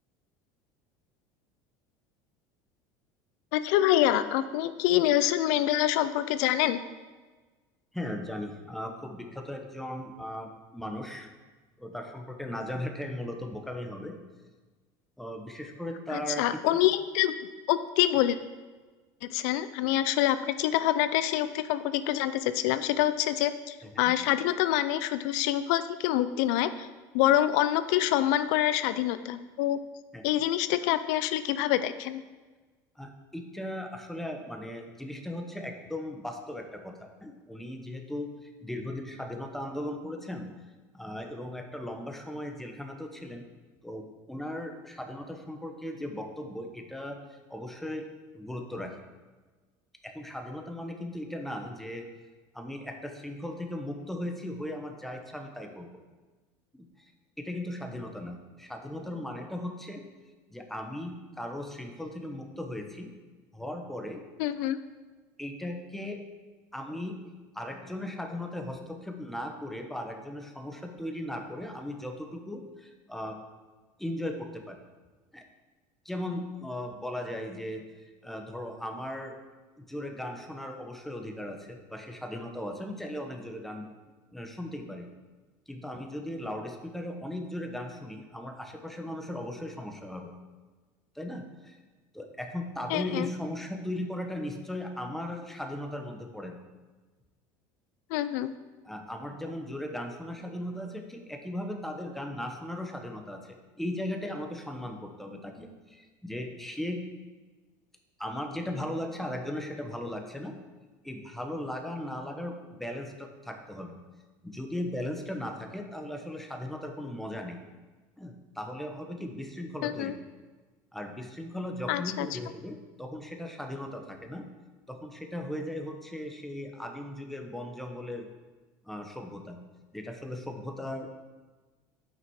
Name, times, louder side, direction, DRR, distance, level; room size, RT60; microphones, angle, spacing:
voice 1, 3.5-6.8 16.1-17.3 17.7-18.4 19.3-26.9 27.1-29.8 30.2-32.2 64.4-64.8 92.9-93.3 98.1-98.5 119.8-120.1 121.9-122.4, left 13 dB, 75° left, 13 dB, 0.4 m, -26 dB
voice 2, 7.9-11.3 11.8-14.2 15.2-16.4 23.8-24.2 30.1-30.2 33.0-40.5 40.9-43.4 43.8-48.1 48.3-49.0 50.0-52.1 52.5-55.9 56.7-57.1 57.4-60.0 60.5-63.1 63.5-64.2 65.4-66.2 66.7-67.2 67.5-73.4 74.0-74.8 75.3-75.4 76.0-77.8 78.2-79.3 79.8-83.9 84.3-85.1 85.7-90.3 91.1-91.8 92.1-96.5 98.8-107.0 108.2-110.5 111.0-114.0 114.4-117.6 118.2-120.1 120.9-124.5 124.9-128.3 128.8-129.6 129.9-131.1, left 1 dB, 5° left, 4 dB, 1.1 m, -37 dB
8.9 x 5.8 x 4.7 m, 1.3 s
supercardioid pair, 110°, 9 cm